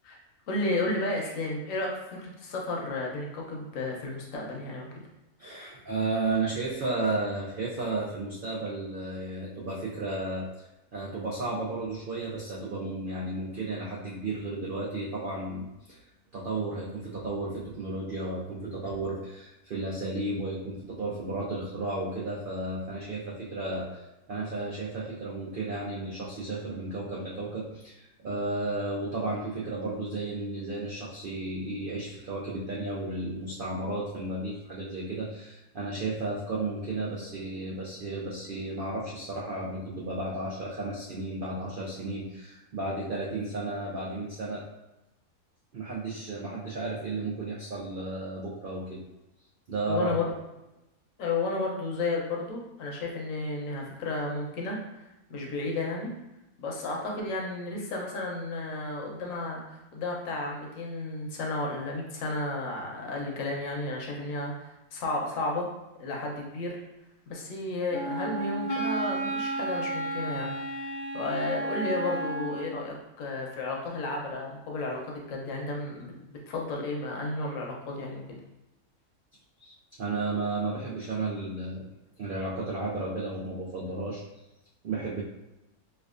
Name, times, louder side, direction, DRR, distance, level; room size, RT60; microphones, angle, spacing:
voice 1, 0.5-4.9 49.9-50.3 51.2-54.8 55.3-56.1 56.6-65.7 66.0-66.8 67.3-78.2, left 2 dB, 65° left, -1 dB, 1.1 m, -33 dB
voice 2, 5.4-16.0 16.3-44.7 45.7-49.0 49.7-50.1 79.6-79.7 80.0-81.9 82.2-84.2 84.8-85.2, right 2 dB, 85° right, -5 dB, 0.4 m, -33 dB
Wind instrument woodwind instrument, 67.9-72.7, right 2 dB, 85° left, 0.4 m, -32 dB
4.4 x 2.4 x 2.4 m, 0.95 s
omnidirectional pair, 1.6 m